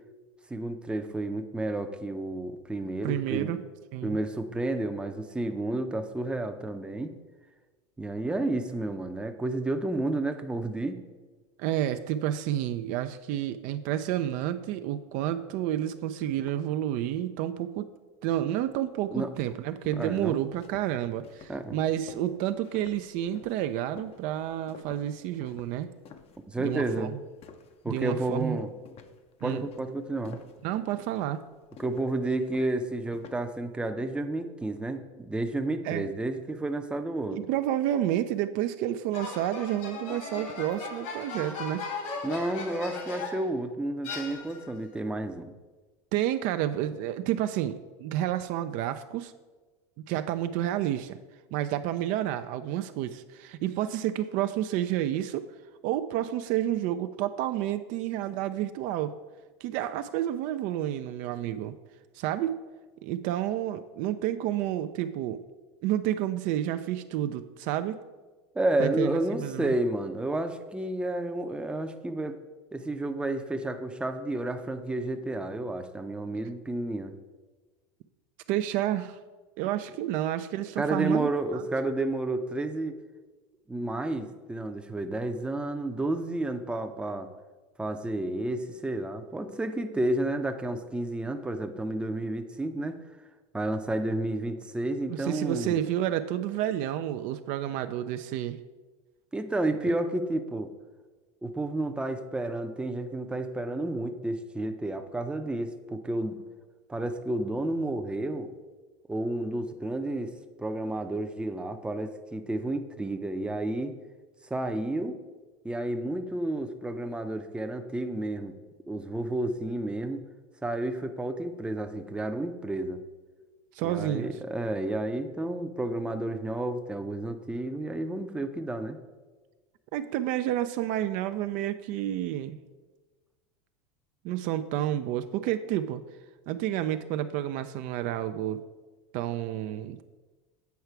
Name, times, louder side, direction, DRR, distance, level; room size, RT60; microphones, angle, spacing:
voice 1, 0.5-3.5 4.0-7.1 8.0-11.0 19.1-19.3 20.0-20.5 21.5-21.8 26.5-27.1 27.8-28.7 29.4-30.4 31.8-37.4 42.2-45.5 68.5-72.4 72.7-77.1 80.8-82.9 83.7-87.3 87.8-93.0 93.5-95.8 99.3-100.7 101.4-106.4 106.9-108.5 109.1-110.3 110.6-113.9 114.5-115.2 115.6-118.5 118.9-120.2 120.6-123.0 123.8-129.0, right 2 dB, 5° right, 6 dB, 0.6 m, -31 dB
voice 2, 3.0-3.6 3.9-4.2 11.6-17.9 18.2-25.9 26.6-27.2 27.9-28.6 29.4-29.6 30.6-31.4 35.8-36.1 37.3-41.9 46.1-49.3 50.1-51.2 51.5-55.5 55.8-59.2 59.6-61.8 62.1-62.6 63.0-65.4 65.8-68.0 68.8-69.7 78.5-79.2 79.6-81.6 95.1-98.6 99.9-100.0 123.7-124.3 129.9-132.6 134.2-136.0 136.5-138.6 139.1-140.0, right 12 dB, 55° right, 10 dB, 0.4 m, -30 dB
sound 1, 18.9-19.0 19.3-27.8 28.1-28.5 28.8-33.6, left 7 dB, 40° left, 0.6 m, -50 dB
sound 2, 39.1-43.5 44.0-44.8, left 4 dB, 70° left, 1.9 m, -38 dB
8.2 x 4.7 x 4.5 m, 1.3 s
hypercardioid pair, 100°, 16 cm